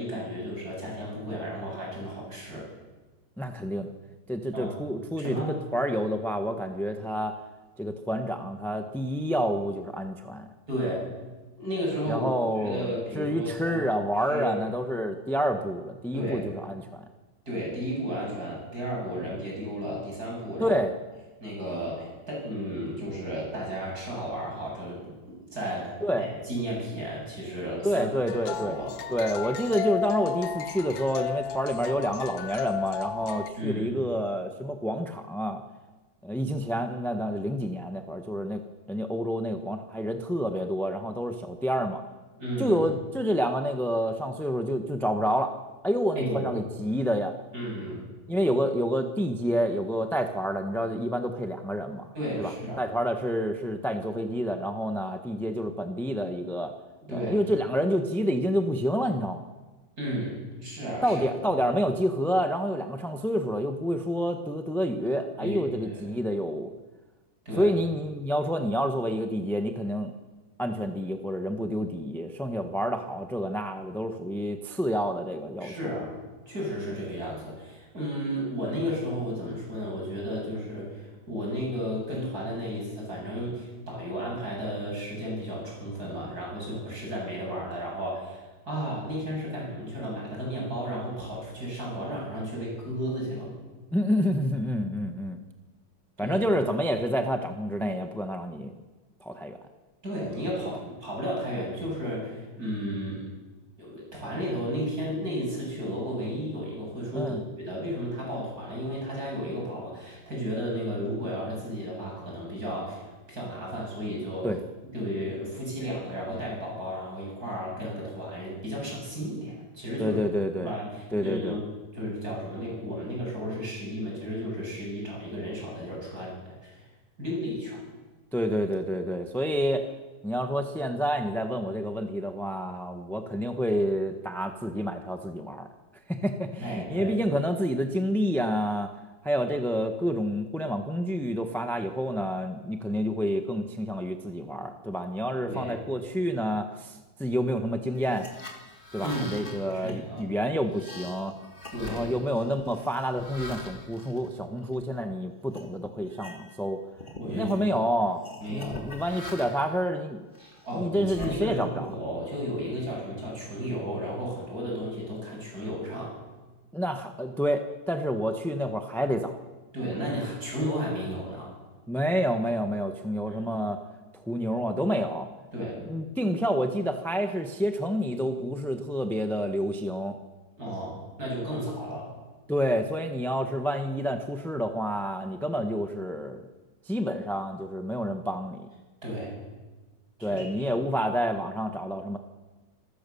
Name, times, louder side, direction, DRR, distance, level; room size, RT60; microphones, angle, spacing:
voice 1, 0.0-2.7 4.5-4.8 5.2-5.5 10.7-11.1 11.6-12.3 12.5-13.8 14.3-14.6 16.1-16.4 17.5-20.7 21.4-28.2 28.6-29.0 33.6-33.9 42.4-42.8 46.2-46.5 47.5-48.0 52.1-52.8 57.1-57.4 60.0-61.2 65.4-66.0 67.5-67.7 75.6-76.2 76.5-93.6 96.2-96.4 100.0-103.2 103.8-113.0 113.3-114.5 114.9-120.2 120.6-121.7 121.9-126.3 126.6-126.8 127.2-127.8 136.6-137.1 145.4-145.8 149.0-149.4 149.7-150.2 151.7-152.1 157.2-157.6 158.4-158.9 160.4-166.2 169.7-171.5 173.3-173.5 175.5-175.8 180.6-182.1 189.0-189.4 190.2-190.7, equal, 50° right, -3 dB, 8.7 m, -33 dB
voice 2, 3.4-3.9 4.3-7.4 7.8-10.5 12.1-17.0 20.6-20.9 26.0-26.3 27.8-28.8 29.1-35.6 36.2-38.6 38.9-42.0 42.6-45.5 45.8-47.3 48.3-52.5 52.8-56.7 57.1-59.5 61.0-66.7 67.6-70.1 70.6-75.7 93.9-95.4 96.2-98.7 99.2-99.6 107.1-107.4 114.4-114.6 120.0-120.7 121.1-121.6 128.3-129.9 130.2-135.7 136.1-138.9 139.2-148.3 148.9-151.3 151.9-156.8 157.3-158.2 158.5-160.3 160.7-161.9 166.7-169.4 171.9-173.8 174.1-175.3 175.8-180.1 182.5-186.4 186.9-188.7 190.2-192.2, equal, ahead, 5 dB, 1.1 m, -28 dB
sound 1, 28.3-33.5, left 8 dB, 90° left, 1.7 m, -33 dB
sound 2, 147.9-155.0 155.5-155.7 156.1-156.7 157.0-157.6 158.2-159.8 160.3-161.9, left 2 dB, 25° left, 2.1 m, -44 dB
27.0 x 15.0 x 7.1 m, 1.2 s
omnidirectional pair, 2.1 m